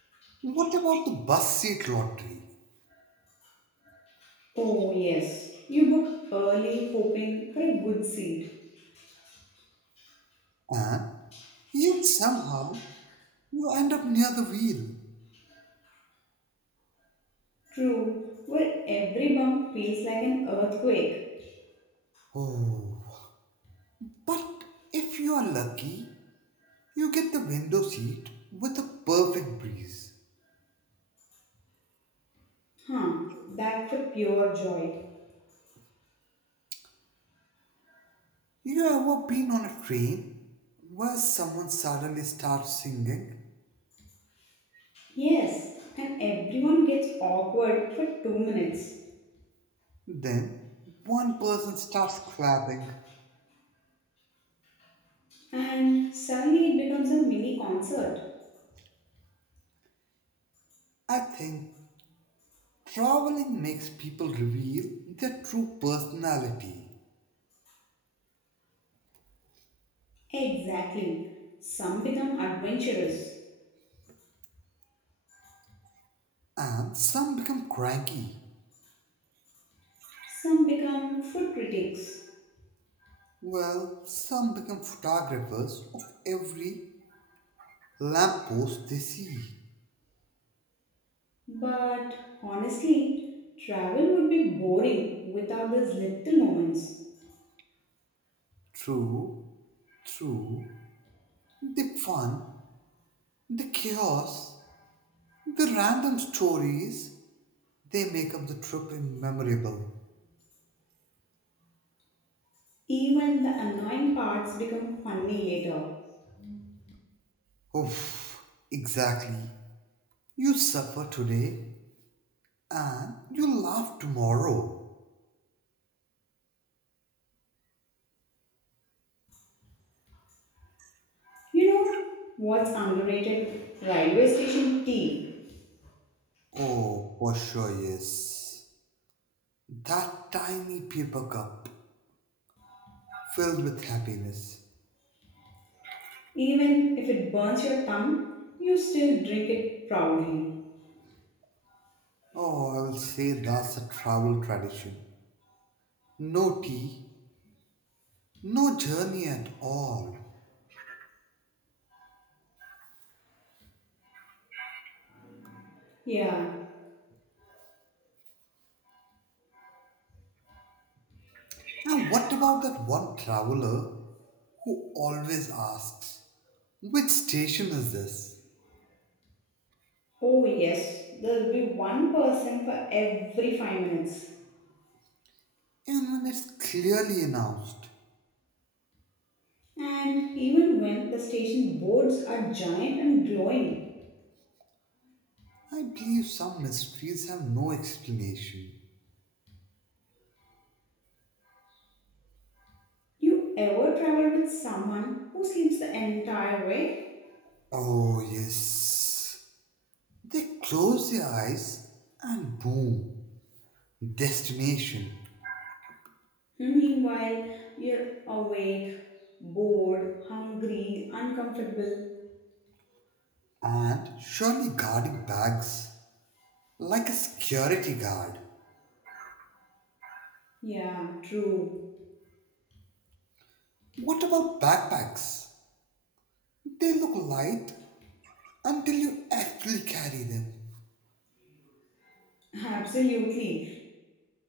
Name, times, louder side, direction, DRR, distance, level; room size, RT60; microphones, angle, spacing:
voice 1, 0.4-2.4 10.7-11.1 11.7-12.8 13.5-15.0 22.3-23.3 24.0-24.5 24.9-26.1 27.0-28.2 28.5-30.1 38.6-40.2 40.8-43.3 50.1-50.6 50.9-52.9 61.1-61.6 62.9-66.8 76.6-78.3 80.1-80.4 83.4-86.8 87.6-87.7 88.0-89.5 98.7-99.3 100.1-100.7 101.6-102.4 103.5-104.5 105.5-107.1 107.9-109.9 117.7-118.4 118.7-119.5 120.4-121.6 122.7-124.7 136.5-138.6 139.7-141.5 143.1-144.6 145.8-146.2 152.3-155.0 156.2-157.0 158.4-160.1 160.8-161.0 162.6-162.8 164.5-164.8 171.6-173.9 174.6-176.2 176.8-178.3 185.9-187.6 195.7-198.7 207.7-209.4 210.3-211.8 212.2-213.1 214.0-215.1 215.4-215.9 223.6-225.9 226.8-228.4 229.1-229.3 230.0-230.3 234.0-235.5 236.6-237.6 238.2-238.3 238.6-240.5 242.6-242.7, right 5 dB, 45° right, 8 dB, 0.3 m, -29 dB
voice 2, 4.5-8.5 17.7-18.2 18.5-21.2 32.8-35.0 45.2-48.9 55.5-58.2 70.3-71.2 71.6-73.3 80.4-82.2 91.5-93.2 93.6-96.9 112.9-115.9 116.4-116.6 131.3-132.0 132.4-135.3 136.6-136.7 142.6-142.8 146.3-148.3 148.6-150.6 165.2-165.7 166.1-166.6 169.5-169.7 170.5-170.6 180.2-184.3 189.8-193.8 203.2-207.0 216.6-219.0 219.4-222.1 230.6-231.8 242.5-243.8, equal, 30° left, -4 dB, 0.8 m, -27 dB
4.4 x 3.7 x 2.4 m, 1.2 s
head